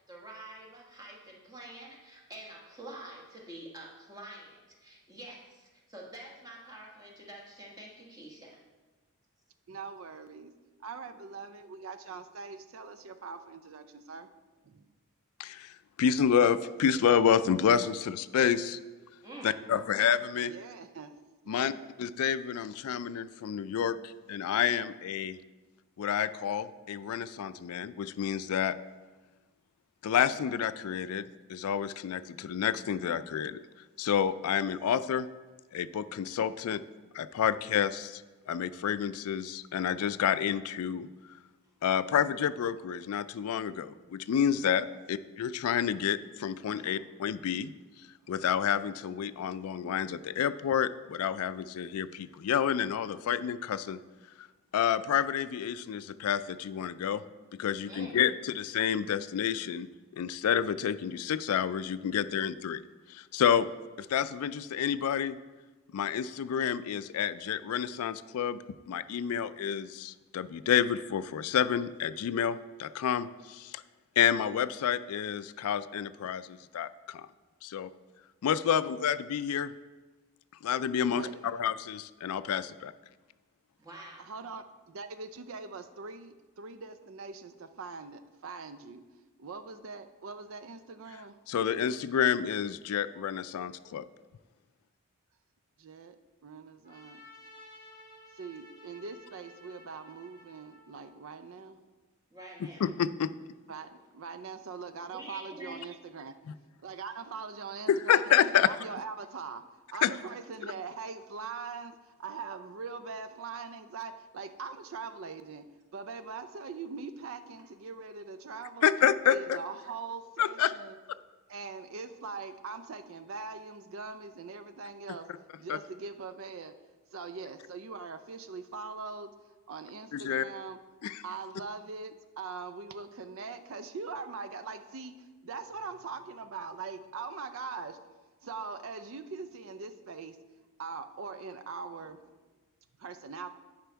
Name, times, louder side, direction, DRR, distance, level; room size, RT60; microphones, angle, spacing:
voice 1, 0.1-8.6 19.2-19.6 37.3-37.4 46.8-46.9 48.2-48.3 57.9-58.2 83.8-84.3 102.3-102.8 105.1-105.9, right 1 dB, 15° right, -1 dB, 1.3 m, -47 dB
voice 2, 9.7-10.5 10.8-14.3 14.6-14.8 19.6-19.8 20.5-21.2 21.5-21.7 44.9-45.0 81.1-81.4 84.2-89.0 89.4-91.3 95.8-96.2 96.4-97.2 98.4-101.8 103.7-106.3 106.8-109.6 109.9-115.6 115.9-118.9 119.3-121.0 121.5-125.3 125.6-126.7 127.1-129.3 129.7-130.8 131.2-138.1 138.4-140.4 140.8-142.2 143.0-143.5, right 4 dB, 70° right, 11 dB, 0.5 m, -42 dB
voice 3, 15.4-15.7 16.0-18.8 19.4-20.5 21.5-21.7 22.0-25.4 26.0-28.7 30.0-31.2 31.5-33.6 34.0-35.3 35.7-36.8 37.1-38.2 38.5-41.1 41.8-47.7 48.3-54.0 54.7-57.2 57.6-59.9 60.1-62.8 63.1-63.7 64.0-65.4 65.9-68.6 68.9-73.8 74.2-77.3 77.6-77.9 78.4-79.7 80.6-82.9 91.5-94.0 102.8-103.3 107.9-108.7 110.0-110.1 118.8-119.6 120.4-120.7 125.7-125.8 130.1-130.4 131.0-131.2, left 8 dB, 90° left, 15 dB, 0.3 m, -29 dB
Trumpet, 96.8-101.3, left 1 dB, 45° right, 2.1 m, -54 dB
10.0 x 5.2 x 4.6 m, 1.3 s
head